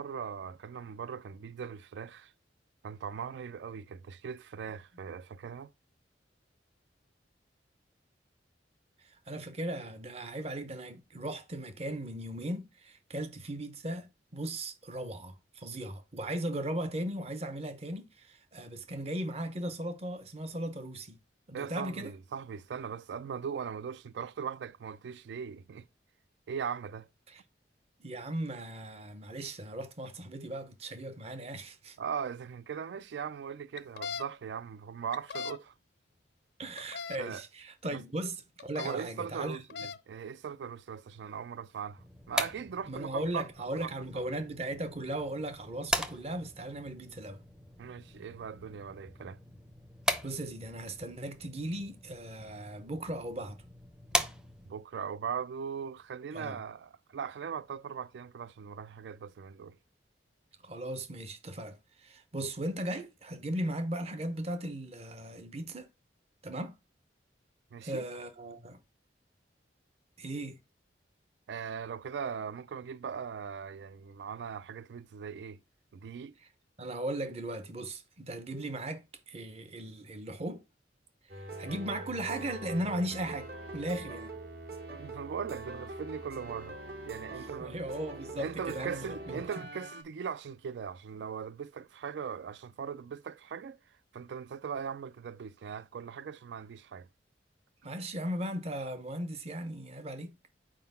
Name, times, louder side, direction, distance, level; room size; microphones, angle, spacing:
voice 1, 0.0-2.3 2.8-5.7 21.5-25.9 26.5-27.1 32.0-35.7 37.2-37.4 37.8-38.0 38.8-43.5 43.8-43.9 47.8-49.4 54.7-59.8 67.7-68.0 71.5-75.6 75.9-76.3 84.9-86.8 87.1-87.8 88.4-93.8 94.1-97.1, right 7 dB, 70° right, 0.3 m, -39 dB
voice 2, 9.0-21.2 21.5-22.1 27.3-27.4 28.0-32.0 36.6-39.6 42.9-47.4 50.2-53.6 56.3-56.6 60.6-65.9 66.4-66.7 67.8-68.8 70.2-70.6 76.8-80.6 81.3-84.3 87.4-89.4 97.8-100.4, right 1 dB, 35° right, 0.7 m, -37 dB
bicycle horn toots comedy ish, 33.8-34.2 35.1-35.6 36.8-37.2 38.6-39.0 39.5-40.0, left 6 dB, 60° left, 0.4 m, -38 dB
light switch, 42.0-54.9, equal, 5° right, 0.5 m, -39 dB
sound 1, 81.3-90.0, right 2 dB, 55° right, 1.5 m, -43 dB
4.7 x 3.8 x 5.4 m
head